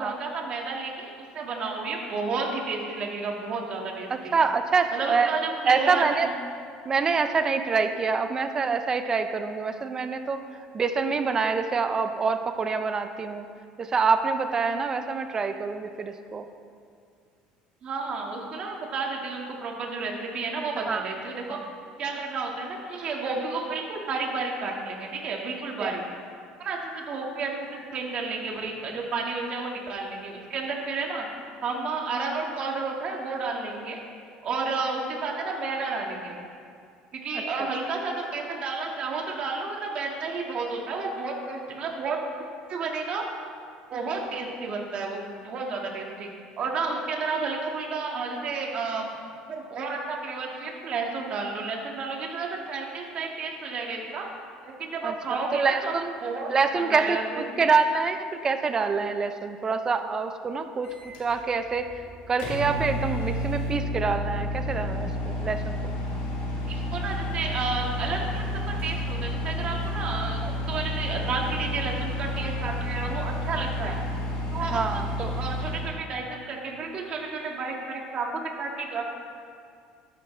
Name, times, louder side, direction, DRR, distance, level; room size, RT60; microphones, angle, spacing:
voice 1, 0.0-4.4 4.9-6.3 17.8-21.6 22.0-26.0 26.6-31.3 31.6-34.0 34.4-36.4 37.1-42.2 42.7-43.2 43.9-49.1 49.5-54.3 54.6-55.9 56.2-57.2 57.6-57.7 66.7-74.0 74.5-75.0 75.4-79.0, right 4 dB, 40° right, 0 dB, 1.9 m, -31 dB
voice 2, 4.1-5.3 5.7-6.3 6.9-10.4 10.7-13.4 13.8-16.5 20.9-21.1 21.5-21.7 25.8-25.9 37.6-37.7 55.0-55.1 55.5-56.1 56.5-60.9 61.2-61.8 62.3-65.9 74.6-75.4, right 5 dB, 25° right, 8 dB, 0.6 m, -26 dB
Microwave oven, 60.8-75.9, left 1 dB, 85° left, 3.3 m, -31 dB
13.0 x 11.0 x 3.3 m, 2.2 s
cardioid pair, 140°, 3 cm